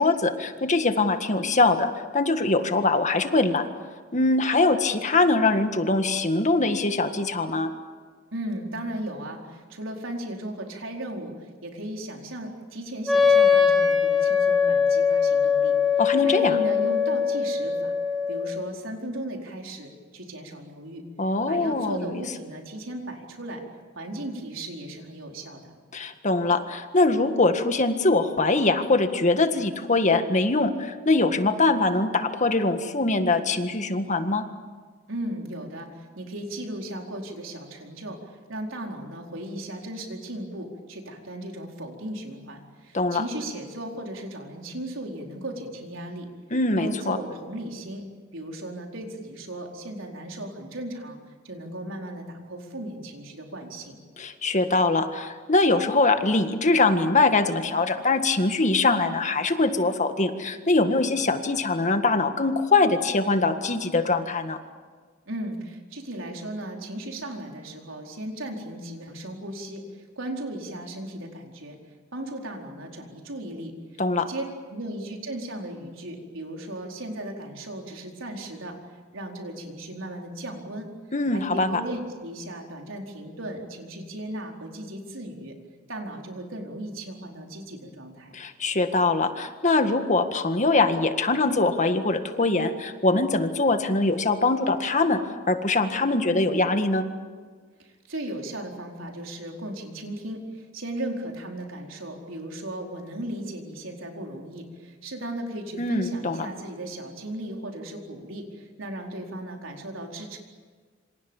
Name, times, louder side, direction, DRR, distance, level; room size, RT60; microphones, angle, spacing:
voice 1, 0.0-3.6 4.1-7.7 16.0-16.6 21.2-22.2 25.9-34.4 42.9-43.2 46.5-47.2 54.2-64.6 74.0-74.3 81.1-81.8 88.3-95.2 95.5-97.0 105.8-106.5, left 3 dB, 40° left, 7 dB, 1.7 m, -23 dB
voice 2, 8.3-15.8 16.2-17.9 18.3-21.0 21.5-23.6 23.9-25.7 35.1-46.3 46.7-48.0 48.3-51.2 51.4-54.0 65.3-71.8 72.1-74.0 74.3-74.4 74.7-80.9 81.3-85.5 85.9-88.3 97.8-110.4, right 1 dB, 75° right, 1 dB, 4.5 m, -36 dB
Wind instrument woodwind instrument, 13.1-18.7, left 6 dB, ahead, 2.9 m, -21 dB
27.5 x 26.5 x 7.3 m, 1.5 s
head